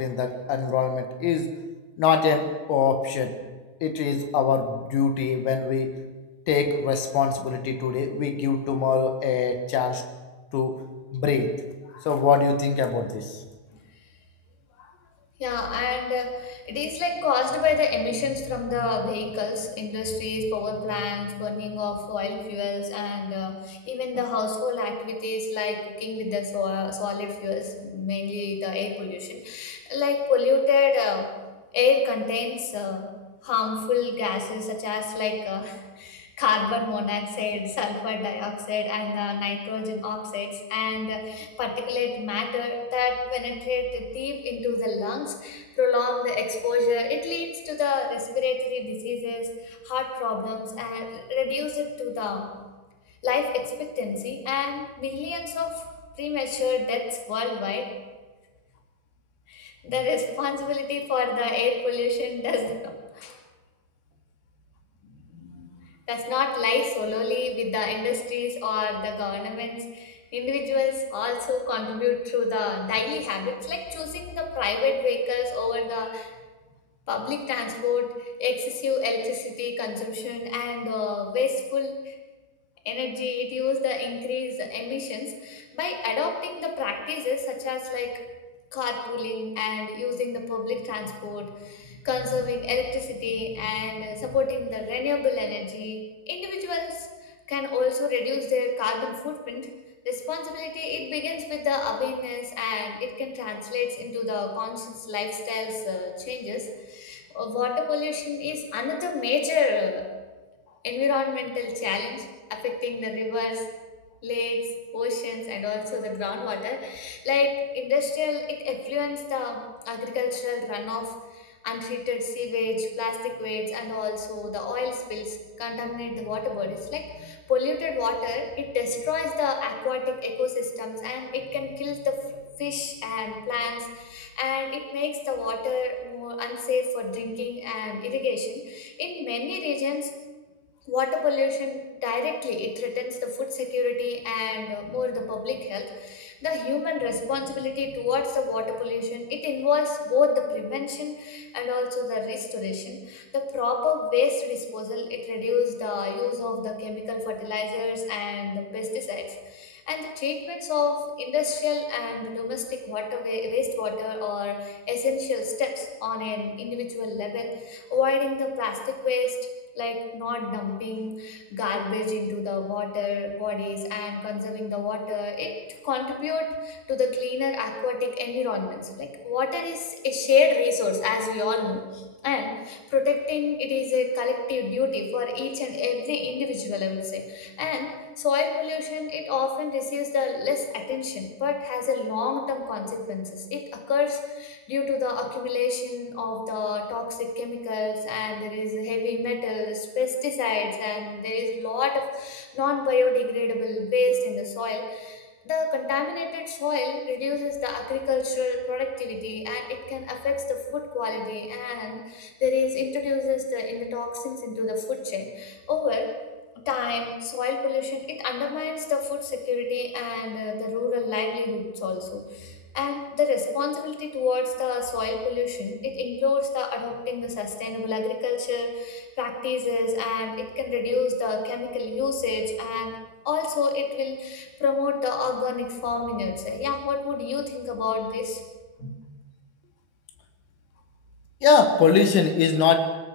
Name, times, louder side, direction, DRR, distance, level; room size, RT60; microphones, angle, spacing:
voice 1, 0.0-1.5 2.0-3.3 3.8-5.9 6.5-10.0 10.5-10.8 11.1-11.5 12.0-13.4 241.4-242.8, left 6 dB, 80° left, 7 dB, 4.2 m, -23 dB
voice 2, 15.4-31.3 31.7-33.0 33.4-52.5 53.2-55.8 56.2-57.9 59.5-63.4 65.3-65.8 66.1-76.3 77.1-82.2 82.8-88.1 88.7-96.0 96.3-99.7 100.0-110.0 110.8-113.6 114.2-114.6 114.9-119.6 119.9-140.1 140.9-169.3 169.8-175.5 175.8-187.9 188.2-216.1 216.7-232.9 233.2-238.4 238.8-239.0, left 5 dB, 45° left, 3 dB, 3.1 m, -28 dB
26.5 x 15.5 x 6.5 m, 1.3 s
omnidirectional pair, 6.0 m